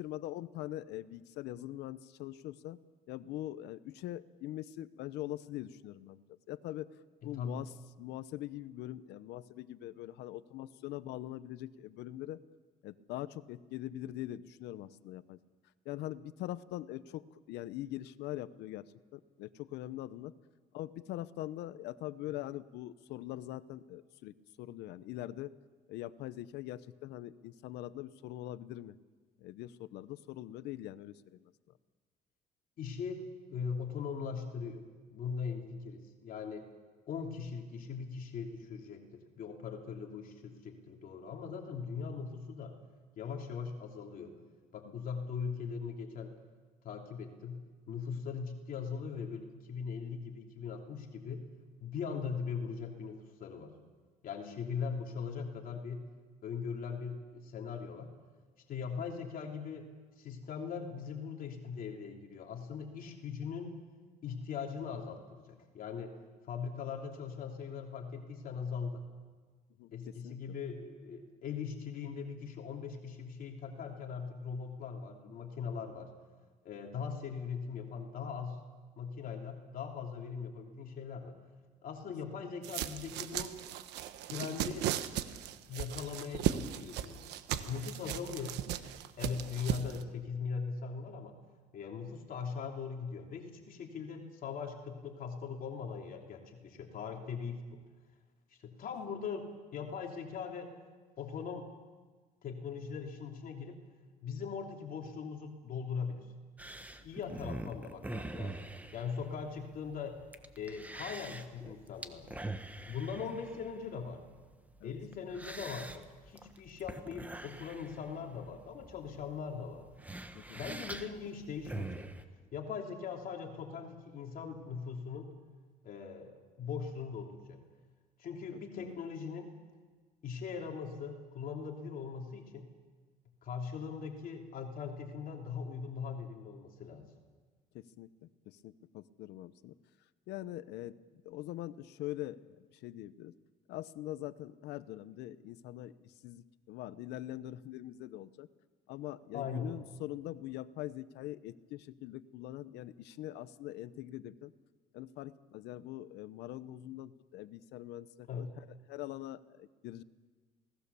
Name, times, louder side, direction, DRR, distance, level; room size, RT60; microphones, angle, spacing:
voice 1, 0.0-2.8 3.1-6.9 7.2-12.4 12.8-15.4 15.8-18.8 19.1-20.3 20.7-25.5 25.9-28.9 29.4-31.5 54.4-54.6 69.8-70.6 114.8-114.9 120.3-120.6 128.5-128.9 137.7-139.8 140.3-141.0 141.2-143.3 143.7-148.5 148.9-154.5 154.9-160.0, left 14 dB, 85° left, 15 dB, 0.9 m, -43 dB
voice 2, 7.2-7.6 32.8-33.2 33.5-34.8 35.1-36.7 37.1-42.7 43.2-44.3 44.7-46.3 46.8-51.4 51.8-53.7 54.2-56.0 56.4-58.1 58.7-59.9 60.2-63.7 64.2-66.1 66.4-69.0 69.9-76.1 76.6-78.6 79.0-81.4 81.8-83.5 84.2-84.9 85.7-87.2 87.5-88.6 89.2-91.3 91.7-97.8 98.6-100.7 101.2-101.7 102.4-103.8 104.2-106.3 107.0-108.7 108.9-110.2 110.6-112.4 112.9-114.2 114.8-119.9 120.5-122.0 122.5-125.3 125.8-127.6 128.2-129.5 130.2-132.6 133.4-137.1 149.3-149.8 158.3-158.5, left 6 dB, 55° left, 1 dB, 3.0 m, -40 dB
sound 1, 82.6-90.0, right 12 dB, 85° right, 1.2 m, -37 dB
sound 2, 106.6-122.2, right 2 dB, 10° right, 1.4 m, -45 dB
28.0 x 18.5 x 7.0 m, 1.4 s
cardioid pair, 110°, 17 cm